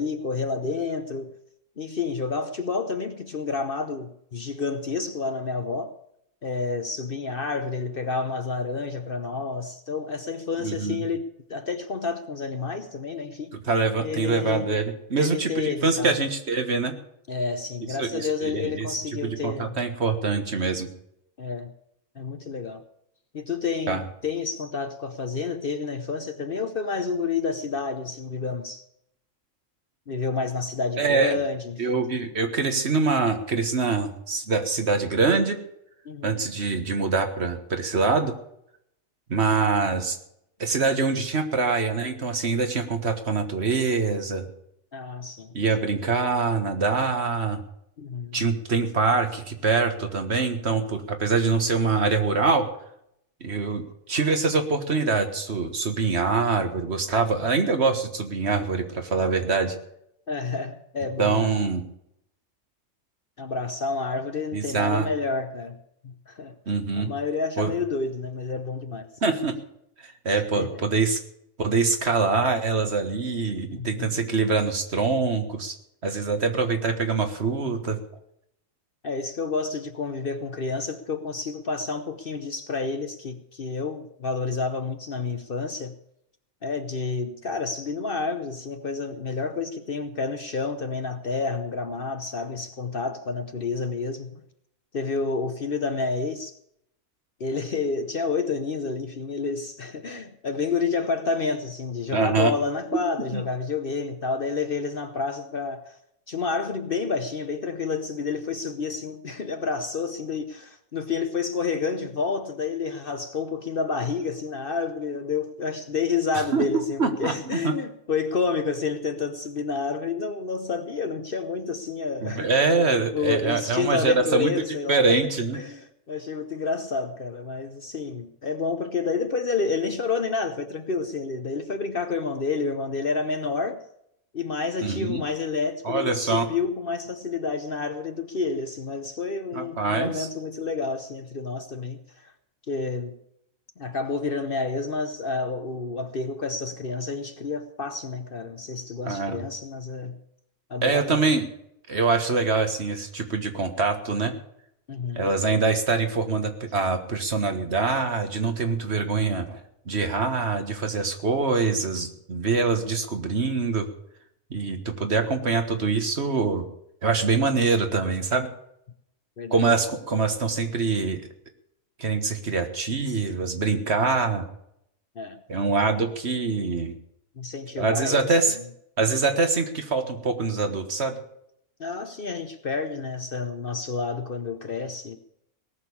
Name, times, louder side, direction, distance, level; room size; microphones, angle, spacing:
voice 1, 0.0-1.3 1.8-5.9 6.4-13.5 14.0-14.7 15.2-16.2 17.3-19.8 21.4-21.7 22.2-22.8 23.3-28.8 30.1-32.0 36.0-36.5 44.9-45.5 48.0-48.4 60.3-61.5 63.4-65.8 66.0-66.5 67.0-69.1 70.6-70.8 73.7-74.2 79.0-86.0 86.6-94.4 94.9-96.6 97.4-106.0 106.3-125.2 125.5-133.8 134.3-142.3 142.7-143.2 143.8-150.2 150.7-151.4 154.9-155.4 169.4-169.6 175.2-175.4 177.4-178.6 181.8-185.2, left 4 dB, 45° left, 0.9 m, -29 dB
voice 2, 10.6-11.0 13.6-16.9 18.0-18.9 19.2-20.9 23.9-24.0 31.0-31.4 31.8-35.6 36.2-38.3 39.3-40.2 40.6-44.5 45.5-47.6 48.3-52.7 53.4-59.7 61.2-61.8 64.5-65.1 66.7-67.1 67.6-67.7 69.2-69.5 70.0-71.2 71.6-75.8 76.0-78.0 102.1-102.5 103.3-103.4 116.5-117.6 122.2-124.5 124.9-125.6 134.8-135.2 135.8-136.5 139.5-140.3 149.0-149.4 150.8-151.5 151.9-154.3 155.1-159.6 159.9-163.9 164.5-166.6 167.0-168.5 169.5-171.2 172.0-174.4 175.5-176.9 177.8-178.5 179.0-181.2, right 4 dB, 50° right, 1.6 m, -24 dB
18.0 x 6.8 x 8.4 m
omnidirectional pair, 1.4 m